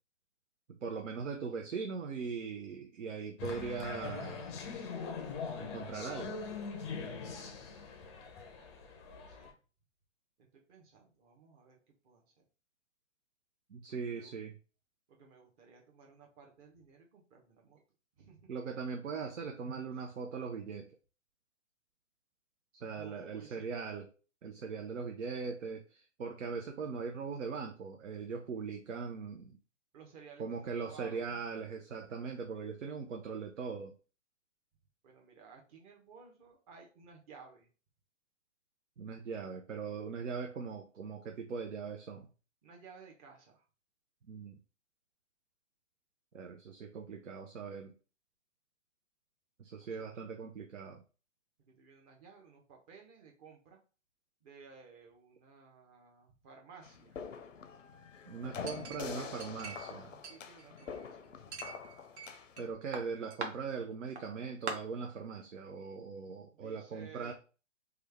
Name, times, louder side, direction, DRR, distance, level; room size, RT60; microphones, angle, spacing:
voice 1, 0.7-4.6 5.6-6.4 13.7-14.6 18.5-20.9 22.7-24.1 24.4-29.6 30.4-33.9 39.0-42.3 44.3-44.6 46.3-47.9 49.6-51.0 58.3-60.1 62.6-67.3, right 5 dB, 80° right, 4 dB, 0.6 m, -40 dB
sound 1, 3.4-9.5, left 5 dB, 25° left, 0.5 m, -42 dB
voice 2, 7.6-8.3 9.0-9.5 10.5-11.8 12.0-12.2 13.9-14.3 15.1-17.8 18.2-18.5 19.8-20.0 23.0-23.8 29.9-31.4 35.0-37.7 42.6-43.6 49.7-50.1 51.8-53.8 54.4-57.2 58.7-59.4 60.1-61.6 66.5-67.3, right 5 dB, 30° right, 1 dB, 0.9 m, -57 dB
sound 2, 56.8-62.7, left 6 dB, 85° left, 0.6 m, -45 dB
Chink clink, 58.7-59.9 60.2-61.0 61.5-62.6 62.9-63.5 64.2-64.3 64.7-64.8, right 4 dB, 60° right, 1.0 m, -42 dB
3.3 x 2.3 x 3.4 m, 0.36 s
hypercardioid pair, 130°, 37 cm